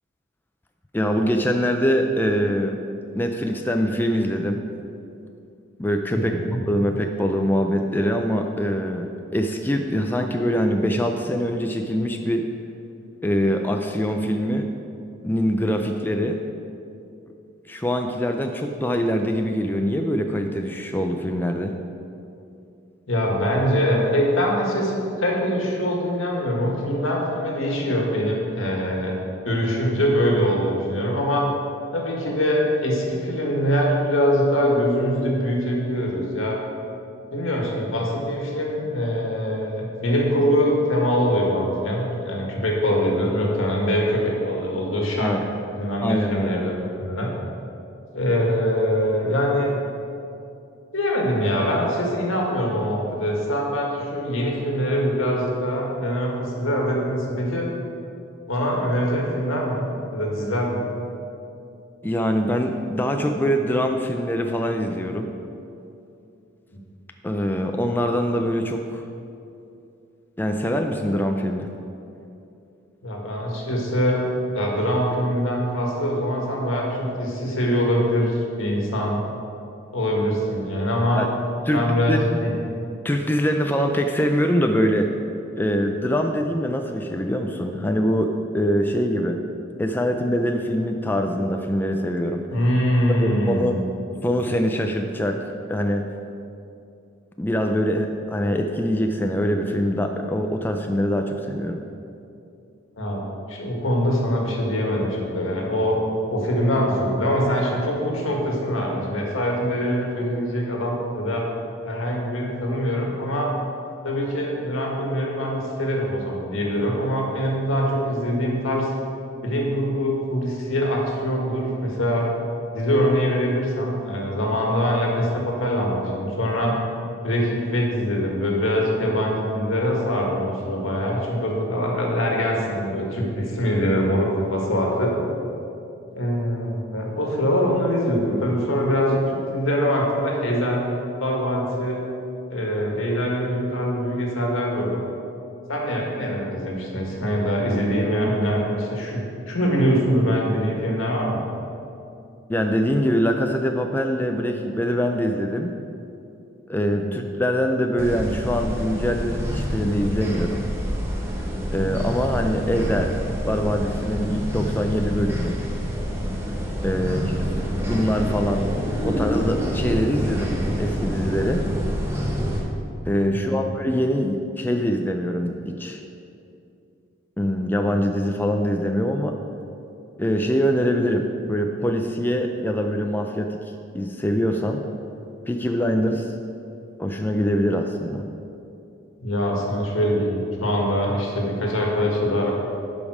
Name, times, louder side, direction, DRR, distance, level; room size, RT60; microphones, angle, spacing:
voice 1, 0.9-2.8 3.1-4.6 5.8-12.5 13.2-14.7 15.2-16.4 17.7-21.8 45.2-45.4 46.0-46.6 62.0-65.3 67.2-69.0 70.4-71.7 81.2-81.3 81.7-82.4 83.0-85.1 85.6-89.4 89.8-92.4 93.2-93.8 94.2-96.1 97.4-101.8 152.5-155.8 156.7-160.6 161.7-165.6 166.8-168.7 169.0-171.7 173.1-176.0 177.4-179.4 180.2-183.6 183.9-184.9 185.5-186.3 187.0-188.2, equal, 10° left, 4 dB, 0.3 m, -23 dB
voice 2, 6.1-6.6 23.1-29.1 29.4-31.5 31.9-36.6 37.3-45.3 45.7-47.3 48.1-49.7 50.9-57.7 58.5-59.8 60.1-60.9 66.7-66.8 73.0-74.2 74.5-79.2 79.9-81.2 81.7-82.5 92.5-93.8 103.0-103.2 103.5-106.0 106.3-111.4 111.8-113.5 114.0-118.9 119.4-122.3 122.7-126.8 127.2-135.1 136.1-140.9 141.2-142.0 142.5-145.0 145.7-149.2 149.5-151.4 157.0-157.1 167.0-167.6 173.3-173.7 189.2-192.5, equal, 90° left, -1 dB, 1.7 m, -23 dB
sound 1, 158.0-172.6, equal, 15° right, 1.0 m, -27 dB
11.0 x 5.3 x 4.8 m, 2.7 s
head